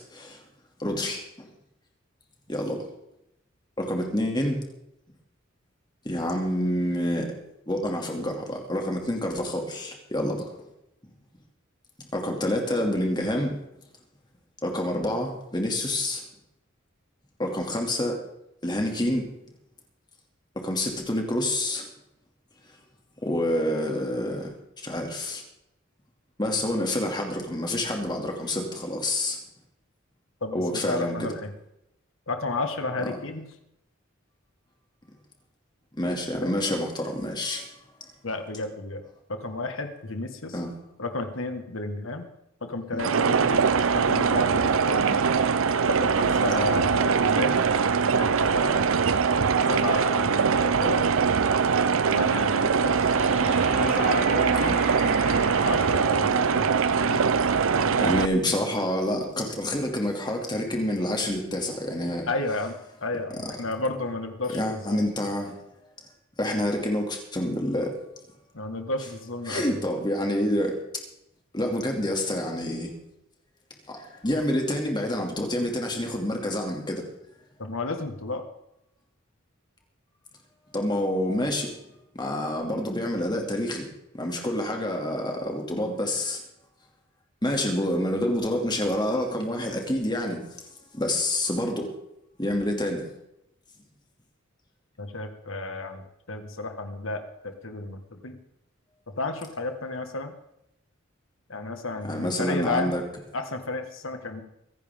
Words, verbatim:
رودري. يلا بقى رقم اتنين يا عم، بقى انا هفجرها بقى. رقم اتنين كارفاخال. يلا بقى. رقم تلاتة بلينجهام. رقم أربعة فينيسيوس. رقم خمسة الهاني كين. رقم ستة توني كروس. و مش عارف، بس هو نقفلها لحد رقم، مفيش حد بعد رقم ستة خلاص. طب هو بص كفاية بقى عليهم رقم كده. رقم عشرة هاري اه كين. ماشي يعني، ماشي يا محترم، ماشي. لا بجد بجد. رقم واحد فينيسيوس. اه رقم اتنين بلينجهام. رقم تلاتة يعني بصراحة لا، كتر خيرك انك حركت هاري كين من العاشر للتاسع يعني. ايوه يا عم، ايوه احنا برضه ما نقدرش يعني انت، احنا هاري كين اقسم بالله. ما نقدرش الظلم ده. طب يعني لا بجد يا اسطى، يعني يعمل ايه تاني بعيدا عن البطولات؟ يعمل ايه تاني عشان ياخد مركز اعلى من كده؟ طب ما هو لازم بطولات. طب ما هو ماشي، ما برضه بيعمل اداء تاريخي، ما مش كل حاجة بطولات بس. ماشي، الب- من غير بطولات مش هيبقى رقم واحد اكيد يعني، بس برضه يعمل ايه تاني؟ انا شايف آه، شايف بصراحة ان ده الترتيب المنطقي. طب تعال نشوف حاجات تانية مثلا. يعني مثلا يعني الفريق مثلا العام، عندك احسن فريق في السنة كان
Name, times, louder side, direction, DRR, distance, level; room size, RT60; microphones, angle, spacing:
voice 1, 0.1-0.4 0.8-1.5 2.5-2.8 3.8-4.6 6.0-7.3 7.7-10.5 12.1-13.5 14.6-16.2 17.4-18.2 18.6-19.3 20.6-21.9 23.2-25.4 26.4-29.4 30.5-31.3 33.0-33.1 36.0-37.7 40.5-40.7 42.9-43.0 45.1-45.2 50.8-51.0 58.0-62.3 63.3-63.4 64.5-65.5 66.4-68.0 69.5-70.8 71.5-72.9 73.9-77.0 80.7-81.7 82.1-83.9 84.1-86.4 87.4-90.4 90.9-91.9 92.4-93.1 102.0-103.0, left 1 dB, 20° left, 2 dB, 2.5 m, -27 dB
voice 2, 30.4-31.5 32.3-33.4 38.2-39.0 39.3-40.6 41.0-42.3 42.6-43.6 43.9-45.1 45.9-47.6 48.2-48.9 49.7-51.1 52.1-53.1 53.8-54.8 55.6-57.4 57.8-58.2 58.4-58.6 62.3-65.1 68.5-69.8 77.6-78.5 95.0-98.4 99.1-100.3 101.5-103.0 103.3-104.4, left 2 dB, 70° left, 7 dB, 1.7 m, -32 dB
sound 1, 43.0-58.3, right 5 dB, 75° right, 0.6 m, -22 dB
sound 2, 53.1-56.5 59.1-59.2, right 1 dB, 35° right, 2.2 m, -32 dB
24.5 x 10.5 x 3.7 m, 0.82 s
head